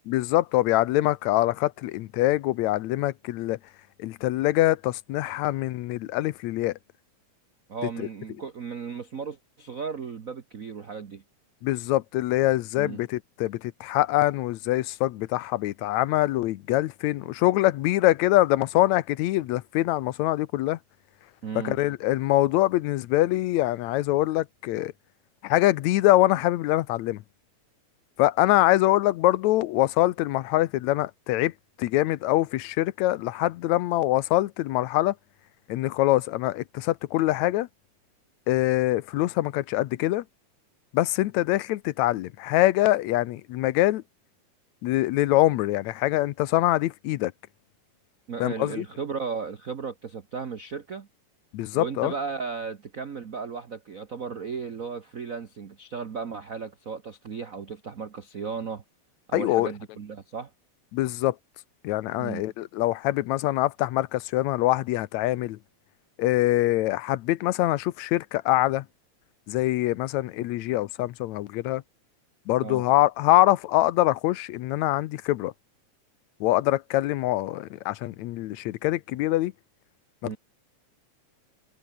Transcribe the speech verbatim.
بالظبط، هو بيعلمك على خط الإنتاج، وبيعلمك ال... التلاجة تصنيعها من الألف للياء. اه، بت... من من بت... كو- من المسمار الصغير للباب الكبير والحاجات دي. بالظبط، اللي هي ازاي مم. بتت... بتتحقن، وازاي الصاج بتاعها بيتعمل ويتجلفن، وشغلة كبيرة كده. ده مصانع كتير، لفينا على المصانع دي كلها. مم. فكان ال- الموضوع بالنسبة لي، يعني عايز اقول لك آه، حاجة جديدة، وانا حابب ان انا اتعلمها. فانا عايز اقول لك برضو، وصلت لمرحلة اللي انا تعبت جامد قوي في الشركة، لحد لما وصلت لمرحلة ان خلاص انا اكتسبت كل حاجة. آه، فلوسها ما كانتش قد كده، بس انت داخل تتعلم حاجة، يعني المجال ل- للعمر، يعني حاجة انت صنعة دي في ايدك. ما- فاهم ال- قصدي؟ الخبرة الخبرة اكتسبتها من الشركة. بالظبط، وانت اه. بقى تكمل بقى لوحدك، يعتبر ايه اللي هو فريلانسنج، تشتغل بقى مع حالك سواء تصليح او تفتح مركز صيانة او ايوه، الحاجات دي كلها، صح؟ بالظبط. يعني مم. انا لو حابب مثلا افتح مركز صيانة لوحدي هتعامل. آه، حبيت مثلا اشوف شركة اعلى، زي مثلا ال جي او سامسونج او غيرها، برضو اه. هع- هعرف اقدر اخش ان انا عندي خبرة، واقدر اتكلم، و- عشان إن الشركات الكبيرة دي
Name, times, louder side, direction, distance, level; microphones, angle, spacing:
voice 1, 0.1-3.6 4.0-6.8 8.0-8.1 11.6-20.8 21.6-24.9 25.4-27.2 28.2-31.5 31.8-35.1 35.7-37.7 38.5-40.2 40.9-44.0 44.8-47.3 48.4-48.9 51.5-52.1 59.3-59.7 60.9-61.4 61.8-65.6 66.2-68.9 69.5-71.8 72.5-75.5 76.4-79.5 80.2-80.4, left 16 dB, 75° left, 2.1 m, -24 dB
voice 2, 7.7-11.2 12.8-13.0 21.4-21.8 48.3-51.1 51.7-58.8 59.3-60.5 62.2-62.5 72.6-72.9 80.2-80.4, right 5 dB, 75° right, 0.7 m, -35 dB
omnidirectional pair, 3.4 m